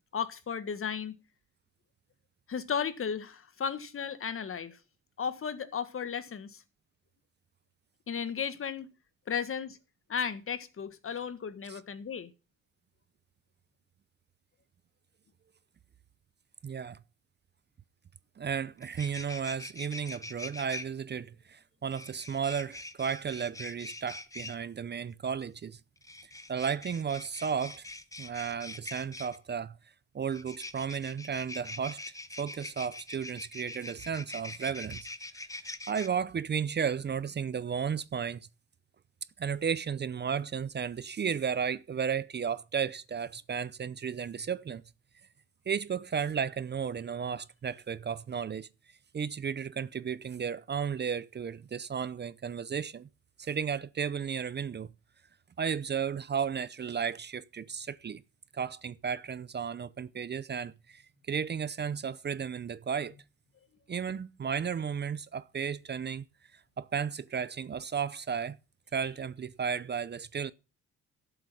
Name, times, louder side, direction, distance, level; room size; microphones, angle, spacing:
voice 1, 0.1-1.2 2.5-4.8 5.2-6.6 8.1-8.9 9.3-9.8 10.1-12.3, left 7 dB, 45° left, 1.7 m, -34 dB
voice 2, 16.6-17.0 18.4-25.8 26.2-27.8 28.2-29.8 30.1-32.0 32.4-35.0 35.9-38.5 39.4-44.8 45.7-48.7 49.1-53.1 53.4-54.9 55.6-58.2 58.5-63.1 63.9-66.2 66.5-68.6 68.9-70.5, right 7 dB, 35° right, 0.6 m, -34 dB
sound 1, 18.5-18.6 18.8-20.9 21.9-24.6 26.0-29.4 30.3-36.1, left 2 dB, 10° left, 1.2 m, -43 dB
13.0 x 8.0 x 5.5 m
cardioid pair, 90°, 30 cm